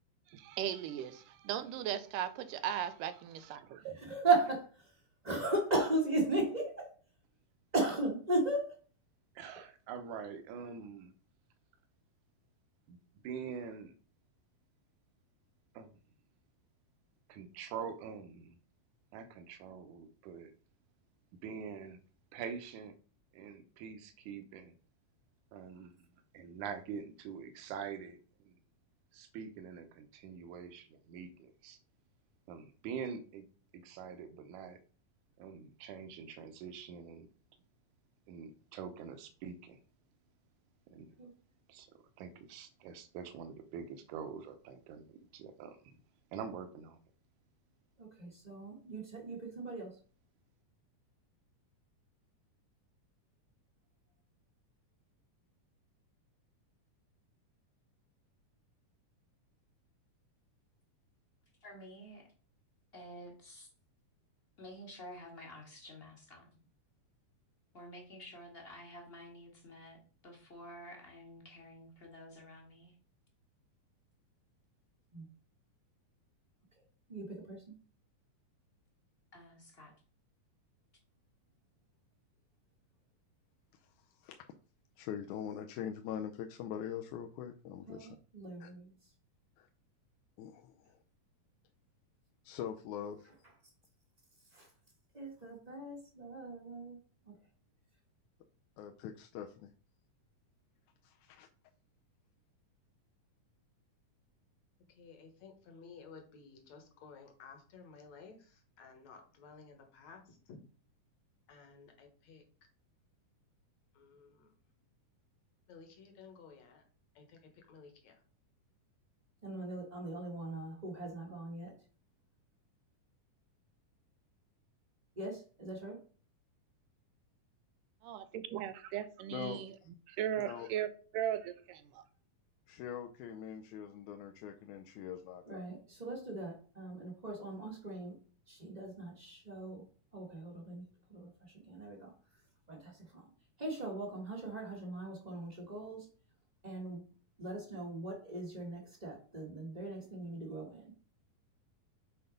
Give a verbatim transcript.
Alias. Don't do that, Scott. Put your eyes back in your socket. Excuse me. All right. Um, being um, control. Um, not controlled, but being patient and peacekeeping. Um, and not getting too excited. Speaking in a continuation of meekness. Um, being e- excited, but not um, changing, transitioning, and token of speaking. And so I think it's that's that's one of the biggest goals I think I need to, um, and I'm working on it. Okay, so you t- you pick somebody else. For me, it's making sure I have my oxygen mask on, or making sure that I have my needs met before I'm caring for those around me. Okay, you pick a person. Uh, Scott. Sure you don't want to change your mind and pick somebody else real quick? I'm just Larry's. Self-love. It's the best love. Okay. I picked Stephanie. Okay, I think for me it would be just going after my life and not dwelling in the past. And I pick um, Malikia didn't go yet. I think I picked Malikia. And I'm the, I'm the only one uh, who has not gone yet. Yes, is that true? Oh, I think we have Stephanie. No. Cheryl, no. Cheryl, Cheryl just came up. Cheryl came in. She hasn't done her checking in. She has not. Right. So let's do that. Um, and of course, on my screen, she does not show. Okay, hold on. Let me put a refresh again. There we go. Fantastic phone. Hey, Cheryl, welcome. How's your heart? How's your mind? What's going on with your goals? And let us know what is your next step, the, the very next thing you need to grow in.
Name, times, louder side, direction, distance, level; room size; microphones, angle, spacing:
voice 1, 0.3-3.9 128.0-129.7 130.1-130.9 131.1-132.0, right 10 dB, 90° right, 2.3 m, -37 dB
voice 2, 3.8-6.9 7.7-8.8 41.2-41.3 48.0-50.0 75.1-75.3 76.8-76.9 77.1-77.7 87.9-89.1 94.5-94.7 95.1-97.0 97.2-97.3 119.4-121.7 125.1-126.0 135.5-138.1 138.5-139.8 140.1-140.8 141.1-142.1 142.7-143.3 143.6-146.1 146.6-147.0 147.4-150.9, right 2 dB, 35° right, 0.6 m, -37 dB
voice 3, 9.4-11.1 12.9-13.0 13.2-13.9 15.7-16.0 17.3-18.6 19.1-20.5 21.4-22.0 22.3-22.9 23.3-24.7 25.5-26.1 26.3-28.5 29.1-31.8 32.5-33.5 33.7-34.8 35.4-37.3 38.3-39.8 40.9-41.2 41.7-45.0 45.3-45.9 46.3-47.0, right 7 dB, 70° right, 2.2 m, -45 dB
voice 4, 61.6-62.3 62.9-63.7 64.6-66.5 67.7-72.9 79.3-79.9, equal, 35° left, 0.9 m, -51 dB
voice 5, 85.0-88.2 88.6-88.7 90.4-90.9 92.4-93.3 98.8-99.7 101.0-101.5 129.3-129.7 130.5-130.7 132.7-135.6, left 9 dB, 80° left, 1.9 m, -43 dB
voice 6, 104.9-110.6 111.5-112.4 113.9-114.6 115.7-116.8 117.1-118.2, left 5 dB, 60° left, 2.4 m, -55 dB
7.9 x 3.9 x 5.1 m
omnidirectional pair, 3.8 m